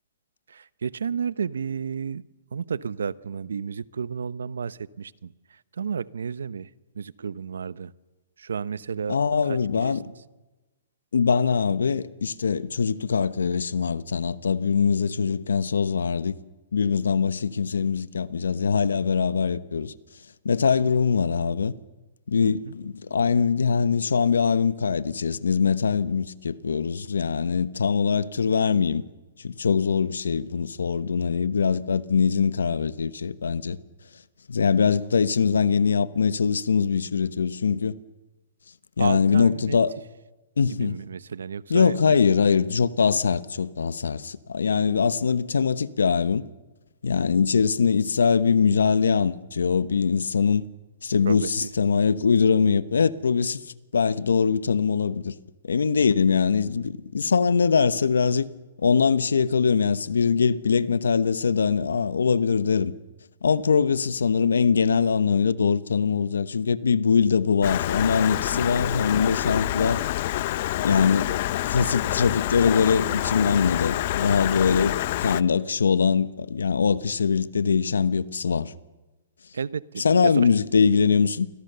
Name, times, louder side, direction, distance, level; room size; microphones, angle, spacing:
voice 1, 0.5-2.2 2.5-6.7 6.9-7.9 8.4-9.2 9.4-10.2 20.6-20.9 22.4-22.7 39.0-39.8 40.7-42.2 51.3-51.7 79.5-80.5, right 6 dB, 85° right, 0.8 m, -32 dB
voice 2, 9.1-10.0 11.1-16.4 16.7-19.9 20.4-21.7 22.3-29.0 29.4-33.8 34.5-37.9 39.0-40.0 40.6-41.0 41.7-46.4 47.0-50.6 51.0-53.6 53.9-55.3 55.7-58.5 58.8-62.9 63.4-70.0 70.8-71.3 71.7-78.7 80.0-81.5, left 6 dB, 90° left, 1.1 m, -22 dB
Stream, 67.6-75.4, left 15 dB, 50° left, 0.8 m, -27 dB
29.0 x 24.5 x 6.9 m
hypercardioid pair, 135°, 0 cm